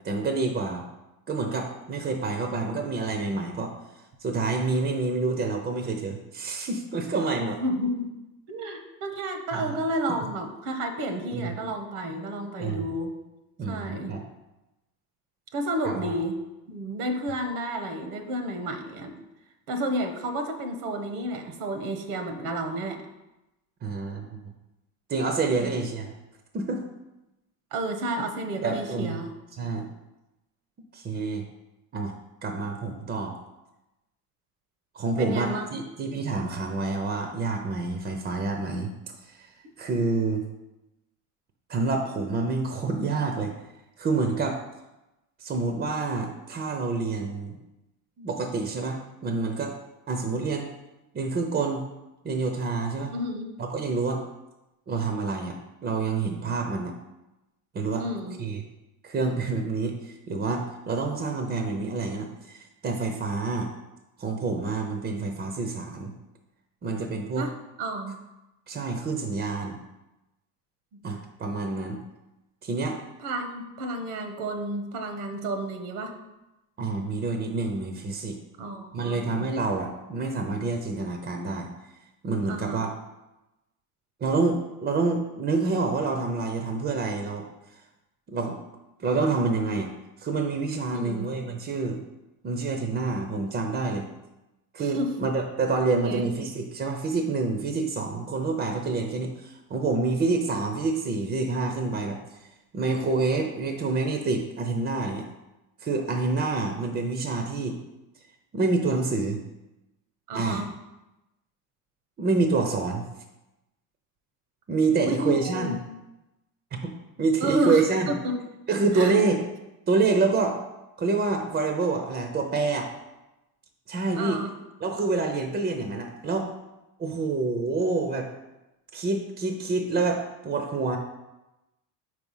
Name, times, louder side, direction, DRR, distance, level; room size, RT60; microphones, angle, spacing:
voice 1, 0.0-0.8 1.3-3.7 4.2-7.6 9.5-9.7 11.3-11.5 12.6-12.9 13.6-14.2 15.8-16.1 23.8-24.4 25.1-26.1 26.5-26.8 28.6-29.2 29.6-29.9 30.9-31.4 31.9-32.1 32.4-33.3 34.9-38.9 39.3-39.5 39.8-40.4 41.7-43.5 44.0-44.6 45.4-47.6 48.2-49.8 50.1-50.7 51.1-51.8 52.2-53.1 53.6-54.2 54.9-55.6 55.8-56.9 57.7-58.0 58.4-58.6 59.0-63.7 64.2-66.1 66.8-67.5 68.7-69.8 71.0-72.0 72.6-73.0 76.8-78.4 78.9-81.7 82.2-82.9 84.2-87.4 88.3-88.6 89.0-89.9 90.2-92.0 92.4-94.1 94.7-102.2 102.7-105.2 105.8-107.8 108.5-109.4 110.3-110.6 112.2-113.0 114.7-115.8 116.7-116.9 117.2-118.1 118.7-119.4 119.9-120.6 121.0-122.9 123.9-124.4 124.8-126.5 127.0-128.3 128.9-131.0, right 3 dB, 25° right, 4 dB, 0.6 m, -27 dB
voice 2, 7.6-8.1 8.5-13.1 13.6-14.2 15.5-16.4 16.7-19.1 19.7-23.0 25.5-25.8 27.7-29.3 35.2-35.8 53.1-53.5 58.0-58.4 67.3-67.5 67.8-68.2 70.9-71.0 73.2-76.2 78.6-79.3 82.5-82.8 90.9-91.3 94.8-95.1 95.9-96.3 110.3-110.7 115.0-115.8 117.4-118.4 118.7-119.2 124.1-124.5, right 1 dB, 75° right, 6 dB, 1.1 m, -31 dB
4.8 x 4.7 x 5.5 m, 0.97 s
cardioid pair, 120°, 40 cm